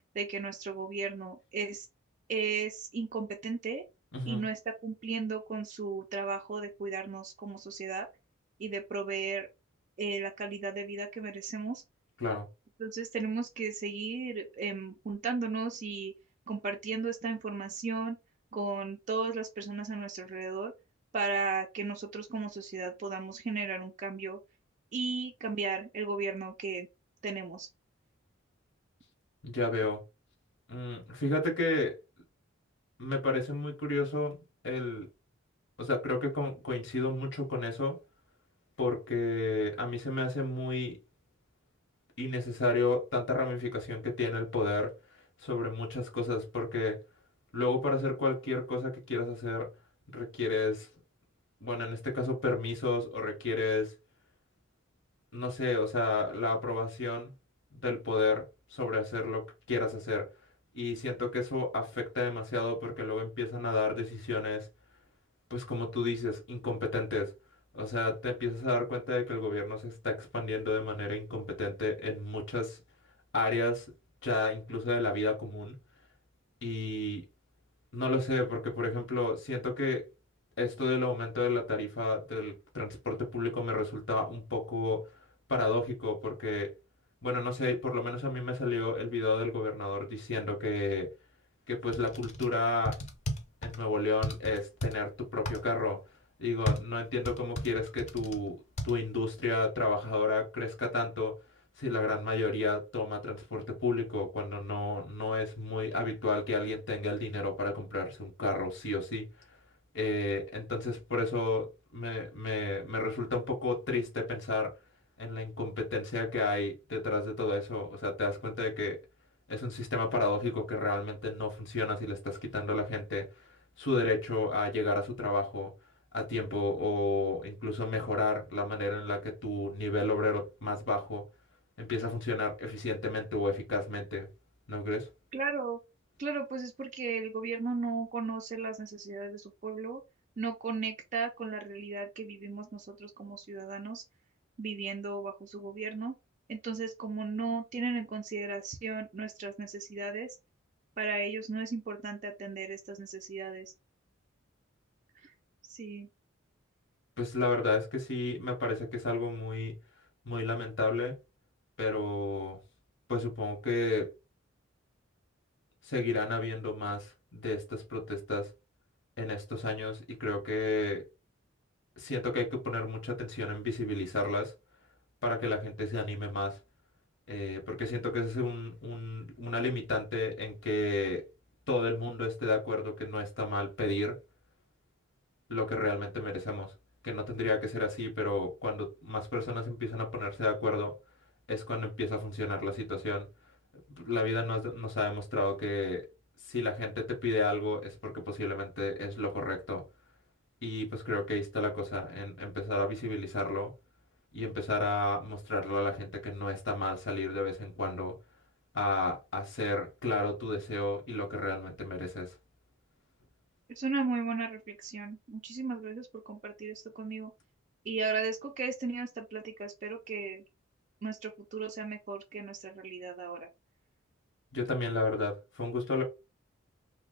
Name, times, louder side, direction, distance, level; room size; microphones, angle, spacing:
voice 1, 0.2-1.9 2.3-3.8 4.3-8.1 8.6-9.5 10.0-11.8 12.8-16.1 16.5-18.2 18.5-20.7 21.1-24.4 24.9-26.9 27.2-27.7 135.3-135.8 136.2-140.0 140.4-144.0 144.6-146.1 146.5-150.4 151.0-153.7 155.7-156.1 213.8-217.3 217.9-220.4 221.0-223.5, right 4 dB, 40° right, 0.4 m, -35 dB
voice 2, 4.1-4.4 12.2-12.5 29.4-30.0 30.7-31.9 33.0-34.4 34.6-35.1 35.8-38.0 38.8-41.0 42.2-44.9 45.4-47.0 47.5-49.7 50.1-50.9 51.6-53.9 55.3-57.3 57.7-58.4 58.7-60.2 60.7-64.7 65.5-67.3 67.7-72.8 73.3-73.9 74.2-75.7 76.6-77.2 77.9-80.0 80.6-85.0 85.5-86.7 87.2-91.1 91.7-93.0 93.6-96.0 96.4-98.6 98.8-101.3 101.8-109.3 109.9-114.7 115.2-119.0 119.5-123.2 123.8-125.7 126.1-131.2 131.8-134.3 134.7-135.1 157.2-159.7 160.3-161.1 161.8-162.6 163.1-164.1 165.8-168.5 169.2-171.0 172.0-174.5 175.2-176.6 177.3-181.2 181.7-184.1 185.5-186.7 187.0-190.9 191.5-193.3 194.0-196.0 196.5-199.8 200.6-203.7 204.3-208.1 208.7-212.3 224.5-226.0, left 3 dB, 65° left, 0.9 m, -32 dB
sound 1, 91.9-92.5 92.8-93.8 94.2-94.9 95.5-95.6 96.7-98.4 98.8-98.9, equal, 35° left, 0.6 m, -34 dB
2.9 x 2.0 x 3.6 m
head